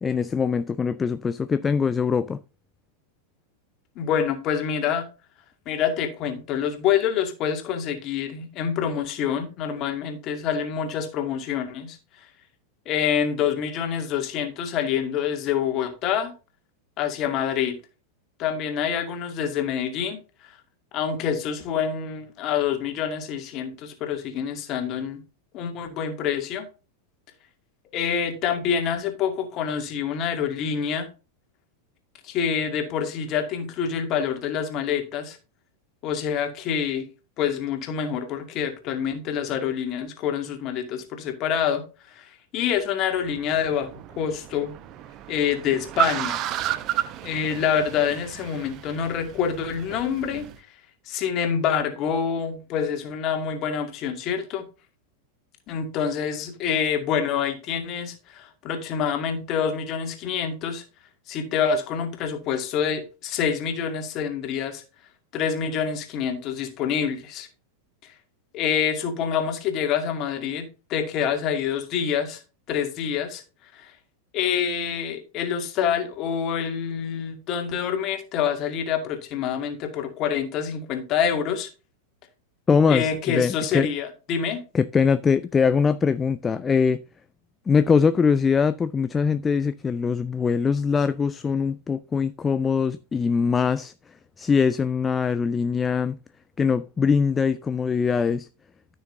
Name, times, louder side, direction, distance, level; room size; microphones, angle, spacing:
voice 1, 0.0-2.4 82.7-83.9 84.7-87.0 87.7-93.9 94.4-96.2 96.6-98.5, left 5 dB, 15° left, 0.4 m, -22 dB
voice 2, 4.0-5.1 5.7-12.0 12.9-16.3 17.0-17.8 18.4-20.2 20.9-25.2 25.5-26.7 27.9-31.1 32.2-35.4 36.0-37.1 37.4-43.9 44.2-44.8 45.3-46.4 47.2-50.5 51.1-54.6 55.7-60.8 61.3-64.8 65.3-67.5 68.5-72.4 72.7-73.4 73.7-73.9 74.3-81.7 82.9-84.6, left 8 dB, 35° left, 2.3 m, -26 dB
Car, 43.2-50.6, right 10 dB, 35° right, 0.8 m, -32 dB
13.5 x 6.4 x 2.7 m
figure-of-eight pair, 90°, 0 cm